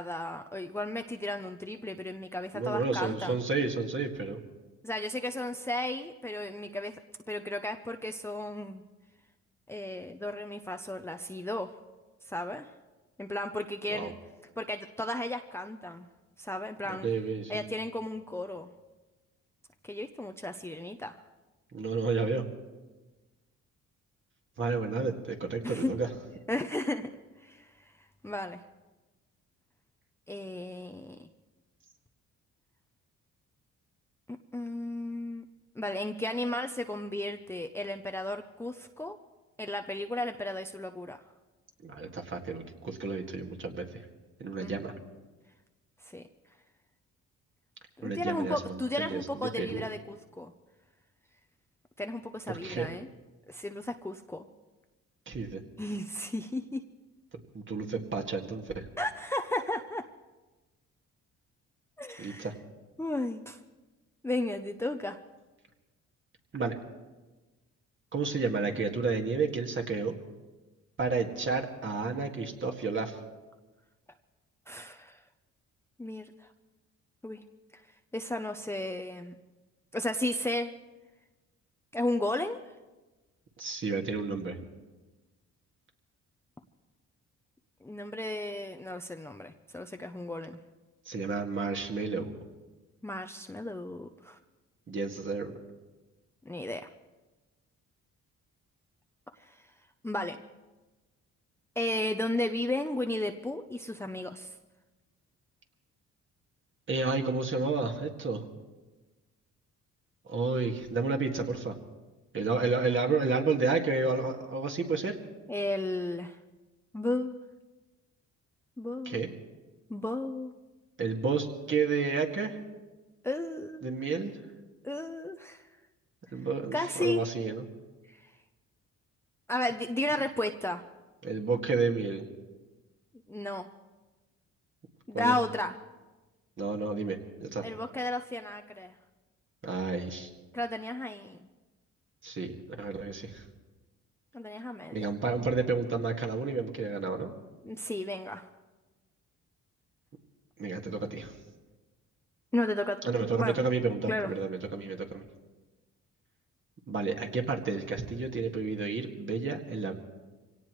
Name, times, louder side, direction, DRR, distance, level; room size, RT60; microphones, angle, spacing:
voice 1, 0.0-3.4 4.8-6.9 7.3-8.8 9.7-11.8 12.3-12.7 13.2-14.1 14.6-16.1 16.4-17.1 17.5-18.7 19.9-21.2 25.6-25.9 26.5-27.1 27.4-27.7 28.2-28.6 30.3-31.2 34.5-35.4 35.8-39.2 39.6-41.2 44.6-44.7 46.0-46.2 48.0-50.5 52.0-53.1 53.5-54.5 55.8-56.8 59.0-60.0 62.0-62.5 63.0-63.6 64.2-65.2 74.7-75.2 76.0-76.5 77.2-77.4 78.1-79.3 79.9-80.7 81.9-82.6 87.8-90.6 93.0-94.4 96.5-96.9 99.4-99.6 100.0-100.4 101.8-104.5 115.5-116.4 116.9-117.4 118.8-119.2 119.9-120.5 123.2-123.9 124.8-125.6 126.7-127.3 128.1-128.2 129.5-130.8 133.3-133.7 135.1-135.8 137.6-139.0 140.5-141.4 144.3-145.1 147.6-148.5 152.5-153.0 153.4-153.6 154.1-154.3, left 1 dB, 10° left, 7 dB, 0.6 m, -34 dB
voice 2, 2.5-4.4 13.9-14.1 16.9-17.7 21.7-22.4 24.6-26.1 41.8-44.0 44.4-44.9 48.0-49.9 52.5-52.9 55.3-55.6 57.5-58.9 62.2-62.5 66.5-66.8 68.1-70.2 71.0-73.2 83.6-84.6 91.1-92.4 94.9-95.5 106.9-108.4 110.3-111.7 112.3-115.1 119.1-119.3 121.0-122.6 123.8-124.3 126.3-127.6 131.2-132.2 135.1-135.3 136.6-137.7 139.6-140.3 142.2-143.4 144.9-147.3 150.6-151.3 153.0-155.3 156.9-159.9, right 4 dB, 40° right, 3 dB, 2.0 m, -31 dB
24.5 x 17.5 x 3.2 m, 1.2 s
cardioid pair, 90°, 30 cm